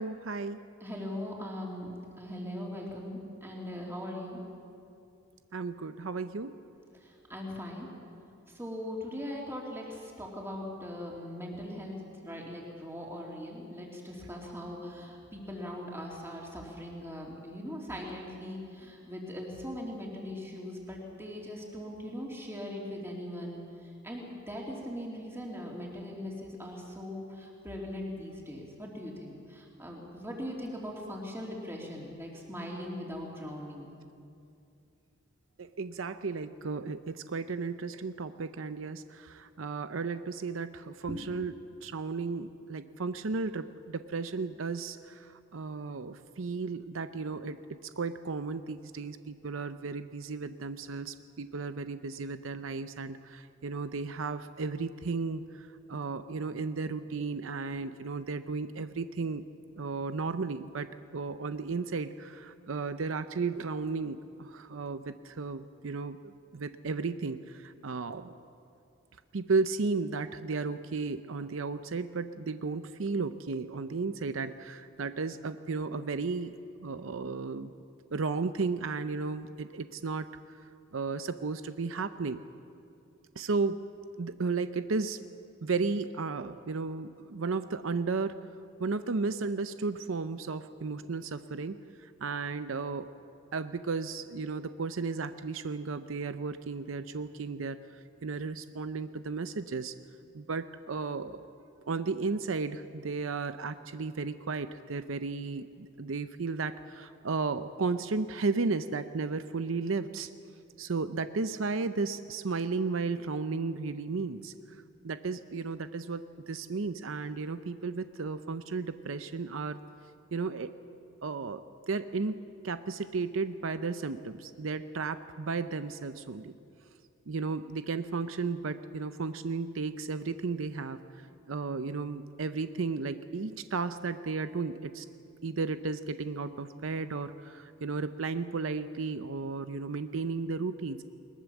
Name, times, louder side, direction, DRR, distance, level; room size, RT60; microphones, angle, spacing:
voice 1, 0.0-0.6 5.5-6.6 35.6-41.5 41.8-47.6 48.0-59.4 59.8-68.3 69.3-76.6 76.8-77.7 78.1-80.6 80.9-82.4 83.4-83.9 84.2-85.2 85.6-88.5 88.8-93.1 93.5-97.8 98.2-99.9 100.3-101.5 101.9-110.3 110.8-114.5 115.0-119.8 120.3-120.7 121.2-126.5 127.3-131.0 131.5-135.1 135.4-141.0, right 4 dB, 75° right, 11 dB, 0.6 m, -34 dB
voice 2, 0.8-4.4 7.0-7.9 8.5-33.9 41.0-41.2, left 1 dB, 10° right, -2 dB, 3.3 m, -40 dB
21.0 x 20.0 x 7.2 m, 2.5 s
head